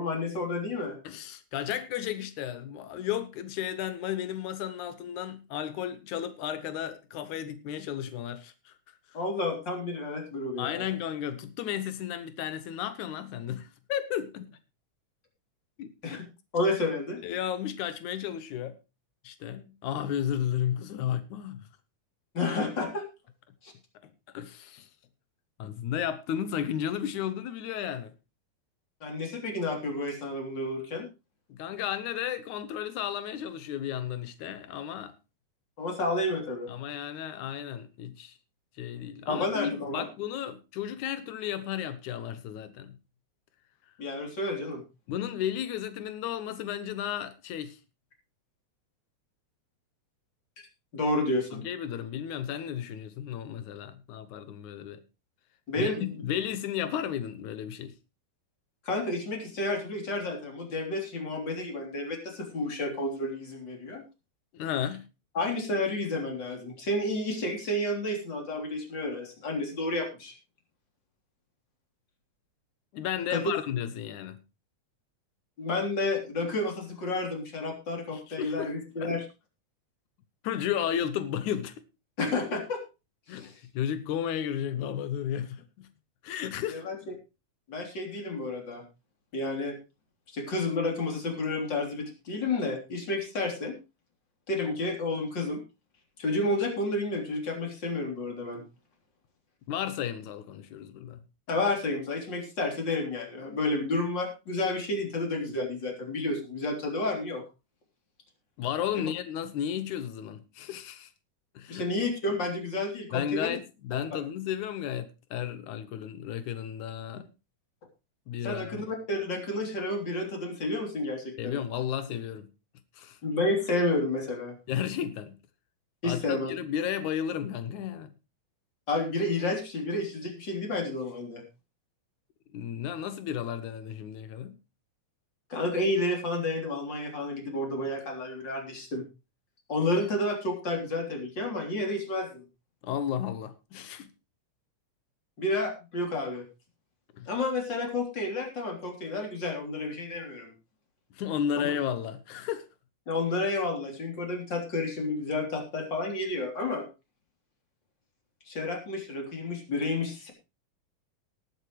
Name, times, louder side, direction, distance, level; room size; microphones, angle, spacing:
voice 1, 0.0-1.0 9.1-10.8 16.0-16.3 16.5-17.2 22.3-23.0 23.6-23.7 29.0-31.1 35.8-36.7 39.3-40.0 44.0-44.8 50.9-51.6 55.7-56.2 58.8-64.0 65.4-70.3 73.3-73.4 75.6-79.2 82.2-82.8 83.3-83.5 86.7-87.0 87.7-88.8 89.3-89.7 90.3-93.7 94.5-95.6 96.2-98.6 101.5-107.4 109.0-109.1 111.7-113.5 114.1-114.2 118.4-121.6 123.2-124.6 126.0-126.5 128.9-131.4 135.5-139.0 139.7-142.4 145.4-146.4 147.3-150.5 151.5-151.7 153.1-156.9 158.5-160.3, left 2 dB, 40° left, 4.0 m, -30 dB
voice 2, 1.0-9.2 10.6-14.6 15.8-16.2 17.2-18.8 19.2-21.7 24.3-24.9 25.6-28.1 31.5-35.1 36.7-38.4 38.8-43.0 45.1-47.8 51.5-55.0 55.8-58.0 64.5-65.1 72.9-74.4 78.1-78.7 79.0-79.1 80.4-81.8 83.3-85.9 86.2-86.8 99.7-101.2 108.6-111.1 111.6-111.9 113.1-117.3 118.3-118.8 121.4-122.5 122.9-123.2 124.7-125.4 126.0-128.1 132.5-134.6 142.8-144.1 147.1-147.3 151.1-152.7, left 10 dB, 90° left, 2.4 m, -33 dB
19.0 x 9.4 x 3.1 m
omnidirectional pair, 3.3 m